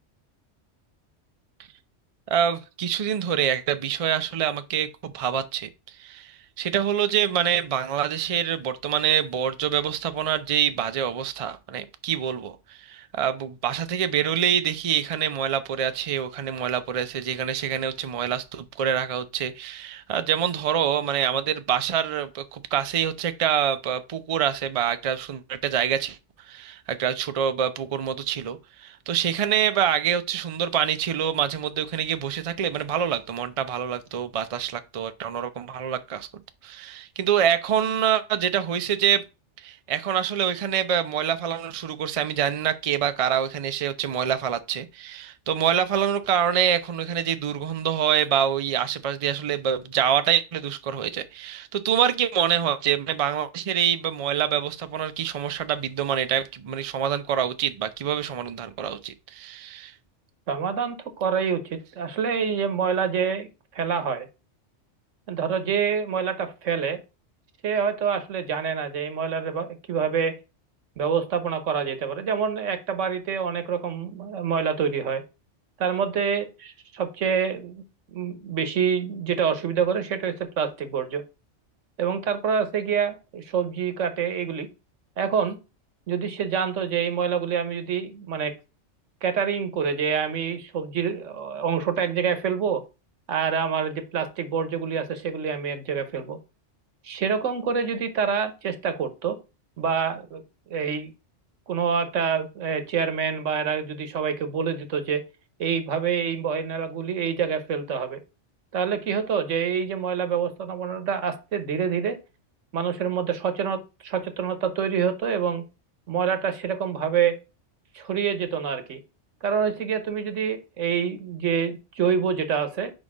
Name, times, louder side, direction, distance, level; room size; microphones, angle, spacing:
voice 1, 2.3-5.7 6.0-26.2 26.5-36.3 36.6-39.2 39.6-59.9, right 9 dB, 45° right, 0.4 m, -26 dB
voice 2, 60.5-63.5 63.7-64.3 65.3-67.0 67.6-70.4 71.0-75.2 75.8-77.8 78.1-81.2 82.0-84.7 85.2-85.6 86.1-88.5 89.2-92.8 93.3-96.4 97.0-99.4 99.8-100.4 100.7-101.1 101.7-105.2 105.6-108.2 108.7-112.2 112.7-115.6 116.1-117.4 117.9-119.0 119.4-122.9, right 7 dB, 85° right, 1.3 m, -26 dB
4.8 x 4.1 x 4.8 m
omnidirectional pair, 1.2 m